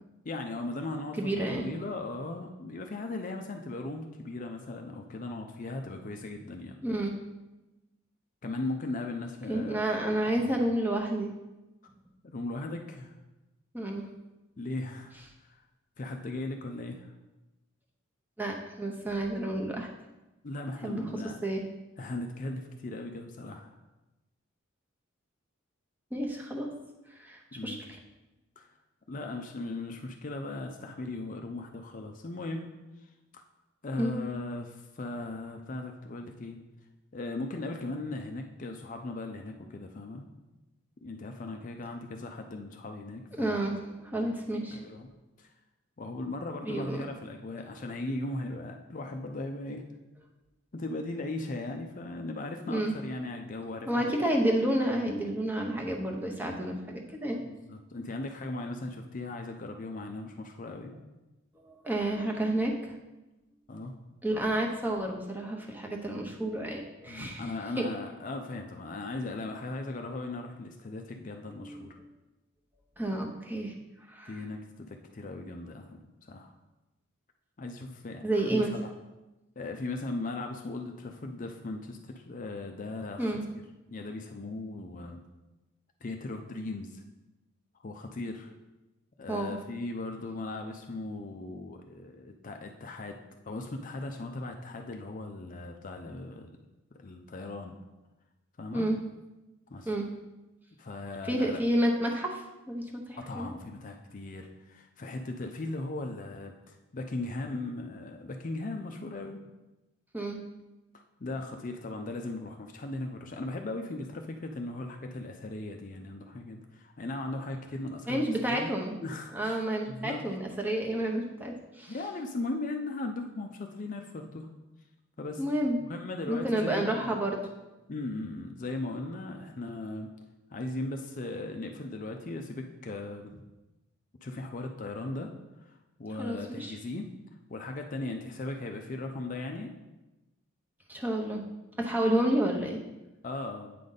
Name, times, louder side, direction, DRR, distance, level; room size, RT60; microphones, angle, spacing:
voice 1, 0.2-6.8 8.4-9.8 10.2-10.5 12.2-13.2 14.6-15.6 16.0-17.1 20.4-21.4 22.0-23.8 27.6-27.8 28.6-28.7 29.1-32.7 33.0-33.1 33.3-33.4 33.8-36.6 37.1-40.3 41.0-43.7 44.2-44.4 44.7-45.1 45.4-45.5 46.0-49.8 50.7-54.2 57.4-61.0 63.7-63.9 67.1-72.0 74.3-76.5 77.6-78.9 79.6-83.4 83.9-85.2 86.0-87.0 87.8-88.5 89.2-93.2 93.4-96.6 97.0-97.8 98.6-98.8 99.7-99.9 100.8-101.6 103.3-109.4 111.2-120.4 121.9-124.5 125.2-125.4 125.8-127.2 127.9-130.1 130.5-133.4 134.2-135.3 135.6-137.1 137.5-139.8 143.2-143.8, left 2 dB, 40° left, 4 dB, 0.5 m, -38 dB
voice 2, 1.2-1.7 6.8-7.1 9.5-11.3 13.7-14.0 18.4-19.9 20.8-21.1 21.4-21.6 26.1-26.7 27.1-27.8 33.9-34.1 43.4-44.8 46.6-47.1 52.7-52.9 53.9-57.4 61.6-62.9 64.2-67.5 67.8-67.9 71.6-71.8 73.0-73.7 74.1-74.4 78.2-78.7 83.2-83.4 89.3-89.5 98.7-99.0 99.8-100.1 101.2-103.5 110.1-110.4 118.1-118.9 119.3-122.0 125.4-125.8 126.3-127.4 136.2-136.7 140.9-141.4 141.8-142.8, right 1 dB, 10° right, 0 dB, 0.8 m, -30 dB
8.3 x 5.1 x 4.0 m, 1.0 s
head